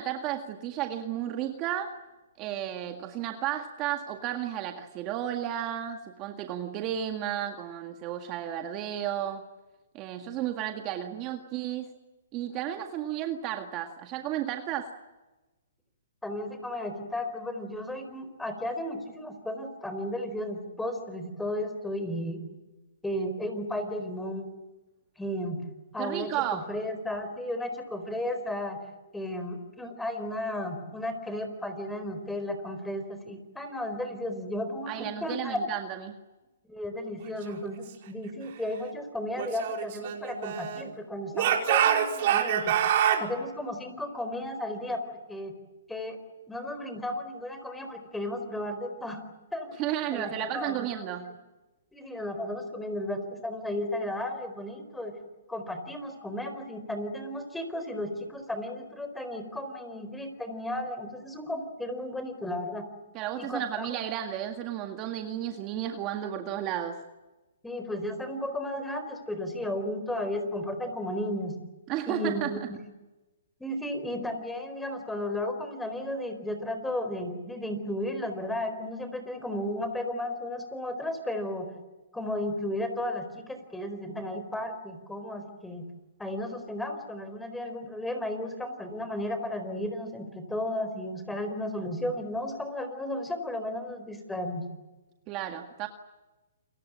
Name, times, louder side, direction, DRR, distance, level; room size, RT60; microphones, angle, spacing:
voice 1, 0.0-1.9 2.4-9.5 9.9-11.9 12.3-14.9 26.0-26.7 34.9-36.1 49.8-51.4 63.2-67.0 71.9-72.7 95.3-95.9, right 11 dB, 30° right, 4 dB, 1.9 m, -33 dB
voice 2, 16.2-22.4 23.0-24.5 25.2-25.6 25.9-28.8 29.1-35.6 36.7-42.9 43.2-45.5 45.9-46.2 46.5-49.2 49.5-49.7 50.1-51.0 51.9-55.1 55.5-62.8 63.3-63.9 67.6-71.6 72.1-72.8 73.6-81.7 82.1-85.9 86.2-94.6, left 1 dB, 5° left, 8 dB, 4.5 m, -34 dB
Speech / Shout, 39.4-40.9 41.3-43.2, right 9 dB, 50° right, 5.1 m, -26 dB
29.0 x 23.0 x 7.6 m, 1.1 s
hypercardioid pair, 145°, 0 cm